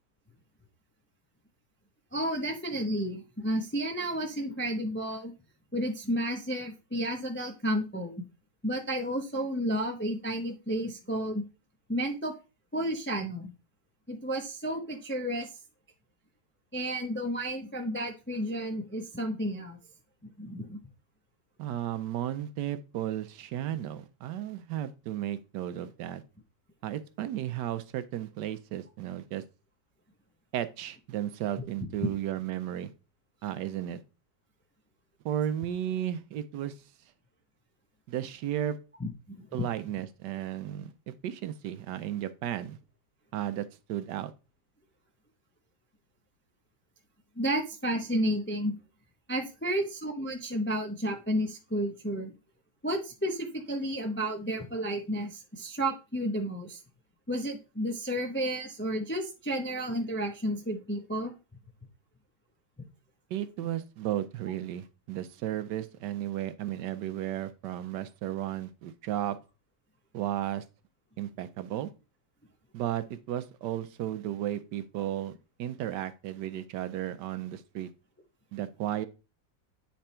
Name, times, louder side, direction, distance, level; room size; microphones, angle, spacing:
voice 1, 2.1-5.3 5.7-8.2 8.6-11.4 11.9-12.3 12.7-13.5 14.1-15.5 16.7-19.8 20.2-20.8 32.0-32.1 39.0-39.1 39.4-39.7 47.4-48.7 49.3-52.3 52.8-56.8 57.3-61.3, equal, 15° left, 0.4 m, -32 dB
voice 2, 21.6-26.2 26.8-29.4 30.5-32.9 33.4-34.0 35.2-36.7 38.1-38.8 39.5-40.9 41.2-42.8 43.3-44.3 63.3-69.4 70.1-70.6 71.2-71.9 72.7-75.3 75.6-77.9 78.5-79.1, right 11 dB, 75° right, 1.2 m, -34 dB
8.8 x 3.4 x 4.3 m
omnidirectional pair, 1.9 m